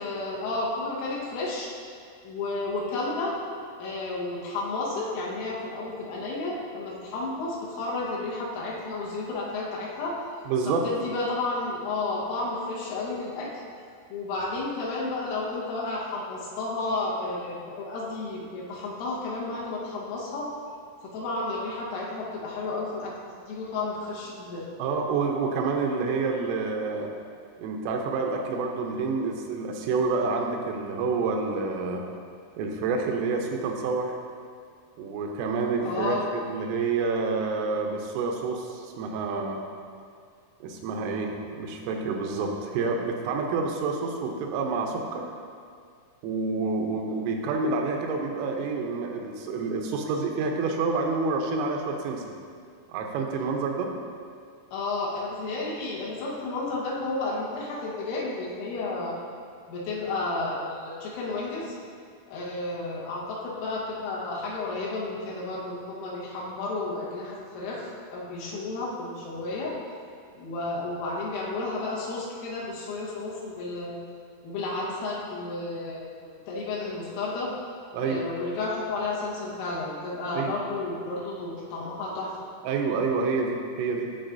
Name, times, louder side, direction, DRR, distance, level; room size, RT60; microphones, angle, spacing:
voice 1, 0.0-1.7 2.2-3.3 3.8-10.1 10.7-13.5 14.1-20.5 21.0-23.1 23.4-24.7 35.8-36.3 54.7-59.2 59.7-61.7 62.3-69.7 70.4-74.0 74.4-77.5 78.0-82.3, left 3 dB, 85° left, -5 dB, 3.8 m, -32 dB
voice 2, 10.5-10.9 24.8-27.1 27.6-32.0 32.6-34.2 35.0-39.6 40.6-45.3 46.2-52.4 52.9-53.9 77.9-78.2 80.3-80.5 82.6-84.1, right 4 dB, 85° right, 2 dB, 3.2 m, -28 dB
13.0 x 4.8 x 2.6 m, 2.2 s
omnidirectional pair, 5.6 m